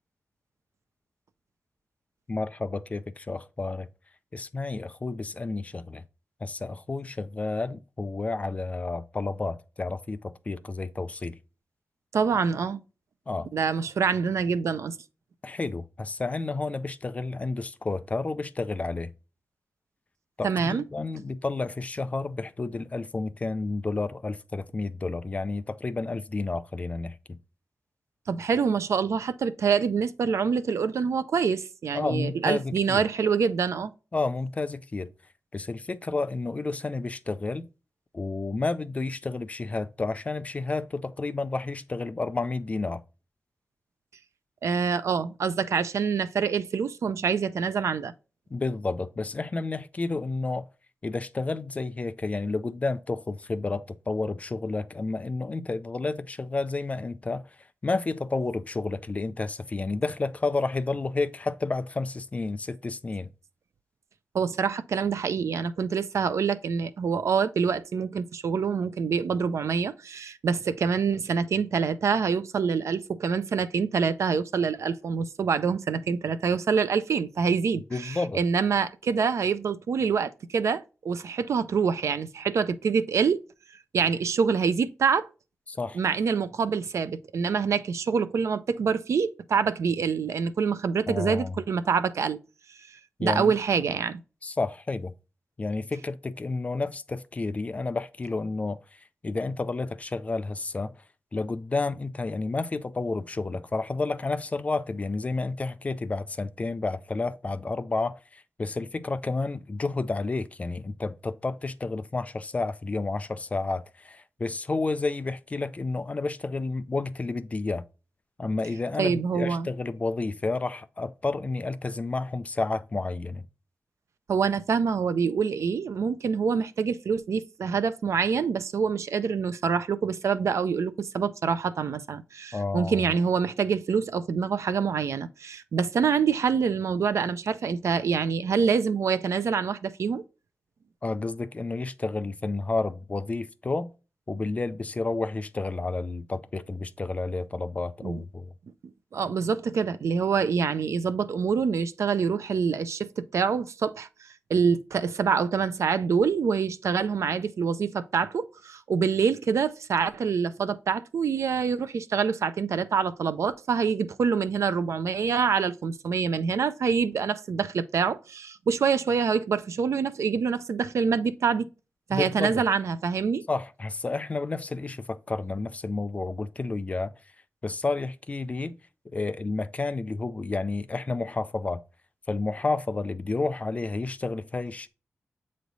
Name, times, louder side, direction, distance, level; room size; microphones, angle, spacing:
voice 1, 2.3-3.9 4.3-6.0 6.4-11.4 13.3-13.5 15.4-19.1 20.4-27.4 31.9-33.0 34.1-35.1 35.5-37.7 38.1-43.0 48.5-50.7 51.0-57.4 57.8-63.3 77.9-78.4 85.7-86.0 91.1-91.6 93.2-93.5 94.4-95.1 95.6-98.8 99.2-100.9 101.3-117.8 118.4-123.4 132.5-133.1 141.0-143.9 144.3-148.5 172.1-172.6 173.5-177.1 177.6-178.8 179.1-181.8 182.3-184.9, left 3 dB, 30° left, 0.4 m, -30 dB
voice 2, 12.1-12.8 13.5-15.0 20.4-20.8 28.3-33.9 44.6-48.1 64.3-83.4 83.9-85.3 85.9-92.4 93.2-94.2 119.0-119.7 124.3-140.2 148.0-148.2 149.1-171.7 172.1-173.4, right 6 dB, 85° right, 0.5 m, -26 dB
7.9 x 3.2 x 3.9 m
wide cardioid pair, 170°, 5 cm